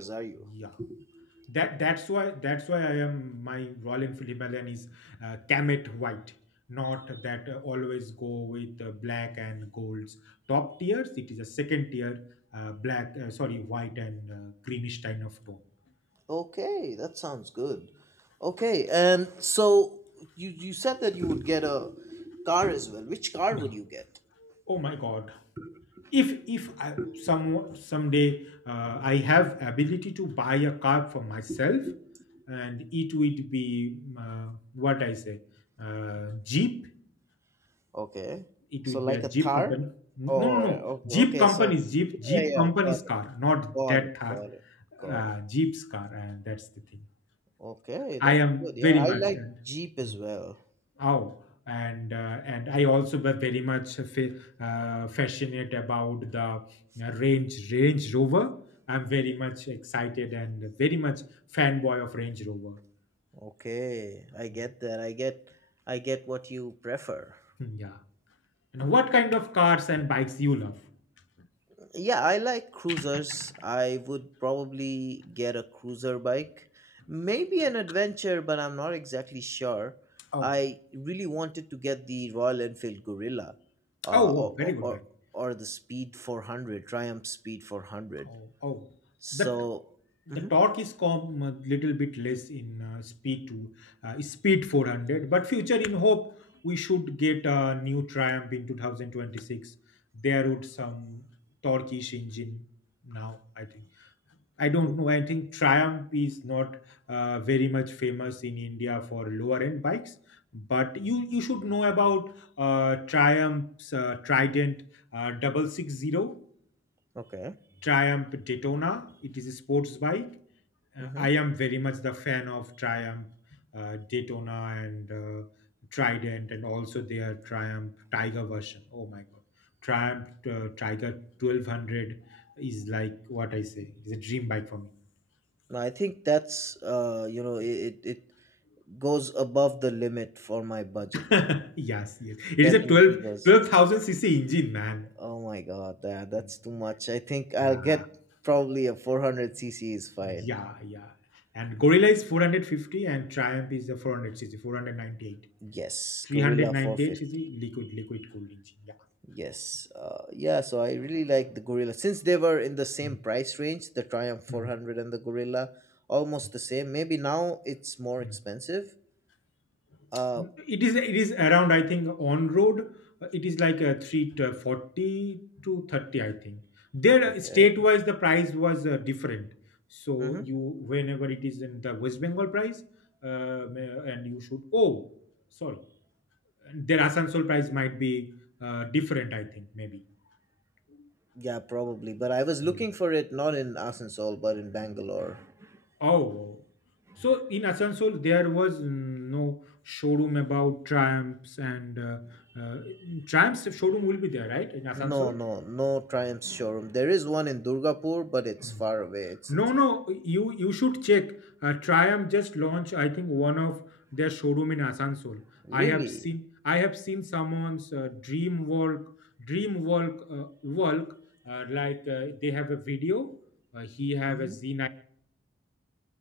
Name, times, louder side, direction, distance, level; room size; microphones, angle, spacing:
voice 1, 0.0-0.5 0.8-1.5 6.8-7.3 16.3-17.9 18.4-24.0 25.6-26.1 27.0-27.3 28.9-29.0 31.5-31.9 32.3-32.6 37.9-38.5 38.8-39.8 40.3-41.7 42.2-43.0 43.7-44.6 45.0-45.2 47.6-48.3 48.6-49.4 49.7-50.6 63.4-65.4 65.9-67.4 71.8-79.9 80.4-83.5 84.0-85.0 85.3-88.3 89.2-89.8 90.3-90.5 104.9-105.0 117.2-117.6 121.0-121.3 135.7-138.2 138.9-141.2 142.6-142.9 143.2-143.4 145.2-148.1 148.4-150.5 155.6-157.2 159.3-165.7 166.1-168.9 170.1-170.5 177.5-177.7 180.2-180.5 191.4-195.8 197.1-197.2 202.8-203.0 205.0-209.6 215.7-216.2 224.3-224.6, right 2 dB, 15° right, 0.5 m, -30 dB
voice 2, 1.5-6.2 6.7-10.1 10.5-12.2 12.5-15.6 24.4-25.4 26.1-31.9 32.5-35.4 35.8-36.8 38.7-39.9 40.2-40.8 41.0-44.4 45.0-46.6 48.2-49.5 50.0-50.1 51.0-51.3 51.7-56.7 57.0-58.6 58.9-61.2 61.5-62.8 67.6-68.0 68.7-70.8 80.3-80.5 84.1-85.0 88.3-88.8 89.3-89.5 90.3-93.7 94.0-96.3 96.6-99.7 100.2-101.2 101.6-102.6 103.1-103.7 104.6-106.8 107.1-110.1 110.5-114.8 115.1-116.4 117.8-120.3 121.0-123.3 123.7-125.5 125.9-129.2 129.8-132.2 132.6-134.9 141.1-145.1 147.6-148.0 150.3-151.1 151.5-155.4 156.3-158.6 164.5-164.7 168.2-168.3 170.4-172.9 173.2-176.6 176.9-179.5 179.9-182.8 183.2-185.1 185.6-185.8 186.6-188.3 188.6-190.0 196.0-196.6 197.2-199.6 199.9-202.2 202.5-205.4 209.5-211.3 211.6-213.9 214.1-215.4 215.7-219.0 219.4-221.1 221.5-223.3 223.7-224.9, left 3 dB, 80° left, 0.9 m, -27 dB
30.0 x 10.0 x 3.6 m
head